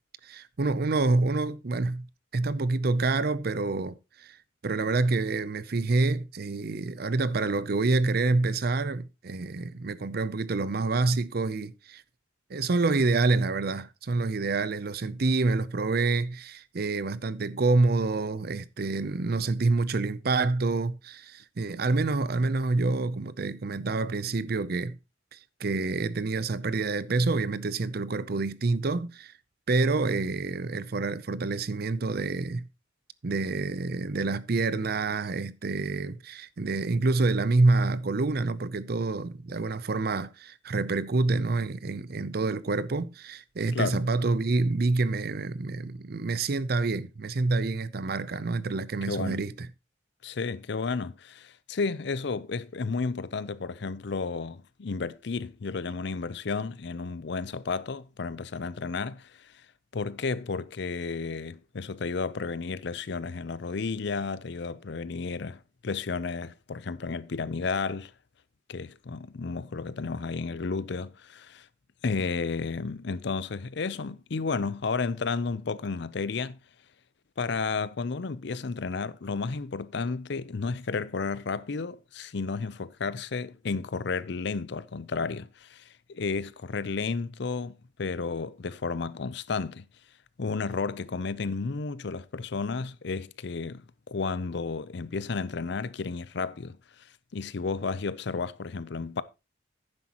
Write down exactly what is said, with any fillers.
Uno, uno, uno, bueno, está un poquito caro, pero, pero la verdad que me fijé, eh, ahorita para lo que voy a querer empezar, eh, me compré un poquito los más básicos y eh, son los ideales, la verdad, son los ideales. Los sentí, me los probé, eh, bastante cómodo, este, no sentís mucho el impacto. Eh, al menos, al menos yo, como te comentaba al principio, que, que he tenido esa pérdida de peso, obviamente siento el cuerpo distinto, pero eh, el for- fortalecimiento de, de, de las piernas, este, de, incluso de la misma columna, ¿no? Porque todo de alguna forma repercute, ¿no? en, en- en todo el cuerpo. Este Claro. zapato vi, vi que me, me, me sienta bien, me sienta bien esta marca, ¿no? Entre las que me Qué bueno. sugeriste. Sí, qué bueno. Sí, eso es, es muy importante, por ejemplo, invertir, yo lo llamo una inversión en un buen zapato para empezar a entrenar. ¿Por qué? Porque eso te ayuda a prevenir lesiones en la rodilla, te ayuda a prevenir lesiones, por ejemplo, en el piramidal, que es un músculo que tenemos ahí en el glúteo. Eh, entonces, eso. Y bueno, ahora entrando un poco en materia. Para cuando uno empieza a entrenar, lo más importante no es querer correr rápido, sino es enfocarse en correr lento, al contrario. Es correr lento, pero de forma constante. Un error que cometen mucho las personas es que cuando empiezan a entrenar quieren ir rápido. Y si vos vas y observas, por ejemplo, en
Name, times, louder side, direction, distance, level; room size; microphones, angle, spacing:
voice 1, 0.2-2.1 2.3-4.4 4.6-12.0 12.5-25.0 25.3-29.3 29.7-32.7 33.2-49.7, right 3 dB, 50° right, 0.6 m, -27 dB
voice 2, 49.1-49.4 50.2-59.5 59.9-68.1 68.7-71.7 72.0-76.6 77.4-89.8 90.4-97.1 97.3-99.2, left 4 dB, 60° left, 0.5 m, -32 dB
11.0 x 9.9 x 2.9 m
head